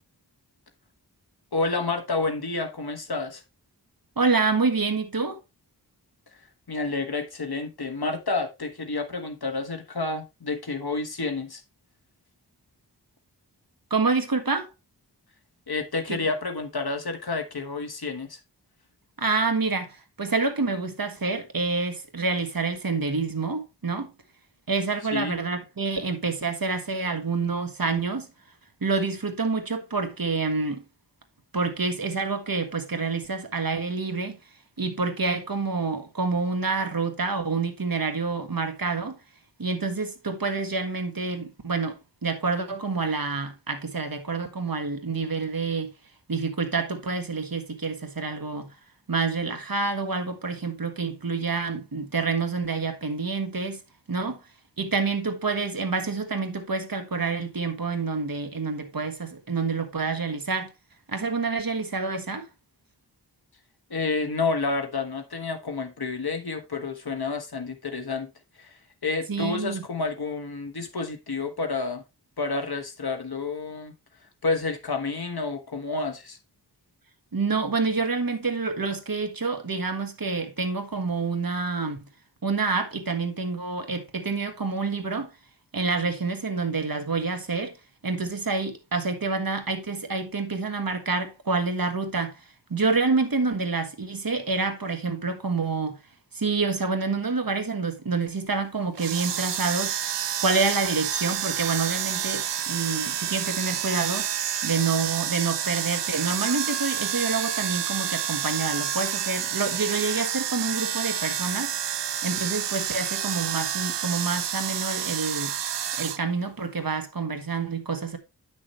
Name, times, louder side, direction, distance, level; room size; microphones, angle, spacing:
voice 1, 1.5-3.4 6.7-11.6 15.7-18.4 25.1-25.3 63.9-68.3 68.6-72.0 72.4-73.9 74.4-76.4, left 3 dB, 65° left, 1.5 m, -29 dB
voice 2, 4.2-5.4 13.9-14.7 16.1-16.2 19.2-24.1 24.7-28.3 28.8-30.8 31.5-34.4 34.8-39.2 39.6-45.9 46.3-48.7 49.1-53.8 54.1-54.4 54.8-60.7 61.1-62.5 69.3-69.8 77.3-82.1 82.4-85.3 85.7-87.7 88.0-92.3 92.7-96.0 96.3-99.9 100.4-104.3 104.6-111.7 112.2-115.5 116.0-118.2, right 4 dB, 55° right, 1.5 m, -27 dB
sound 1, 98.9-116.2, right 9 dB, 90° right, 0.5 m, -29 dB
9.5 x 6.1 x 3.2 m
wide cardioid pair, 65°, 41 cm